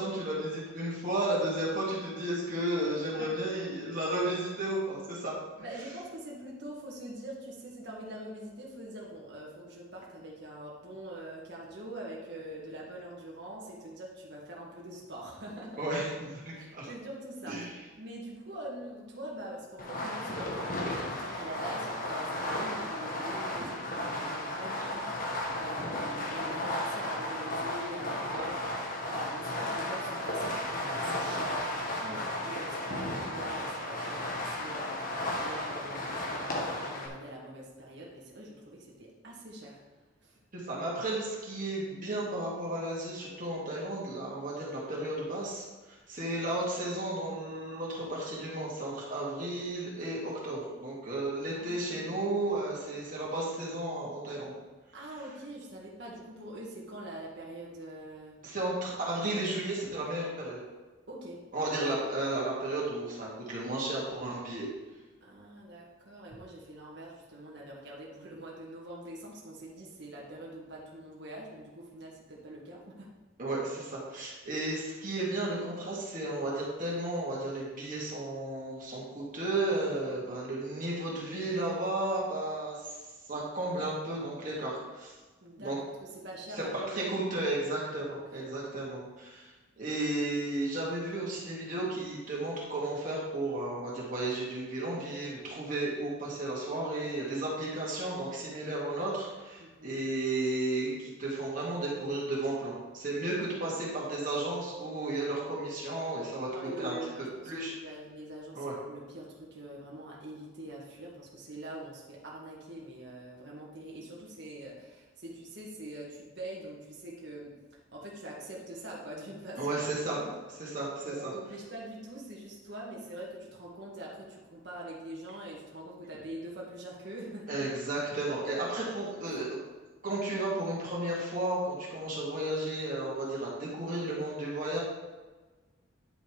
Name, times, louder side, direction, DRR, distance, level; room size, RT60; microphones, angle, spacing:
voice 1, 0.0-5.3 15.8-16.9 17.5-17.7 32.0-32.2 40.5-54.5 58.4-60.6 61.5-64.7 73.4-83.0 83.3-85.1 85.6-85.8 86.5-86.6 86.9-89.5 89.8-107.0 107.5-107.7 108.5-108.7 119.6-120.2 120.6-121.3 127.5-129.6 130.0-134.8, right 1 dB, 45° right, -5 dB, 2.2 m, -33 dB
voice 2, 5.6-15.8 16.5-17.6 18.0-20.7 21.3-39.8 40.2-40.3 51.6-52.1 54.9-58.4 61.1-61.4 65.2-73.1 85.4-87.1 88.3-88.4 99.6-100.0 106.5-117.5 117.9-120.3 120.8-127.6, right 1 dB, 60° right, -4 dB, 1.7 m, -44 dB
Fireworks, 19.8-37.1, left 1 dB, 45° left, 1.4 m, -34 dB
10.0 x 5.5 x 4.9 m, 1.3 s
head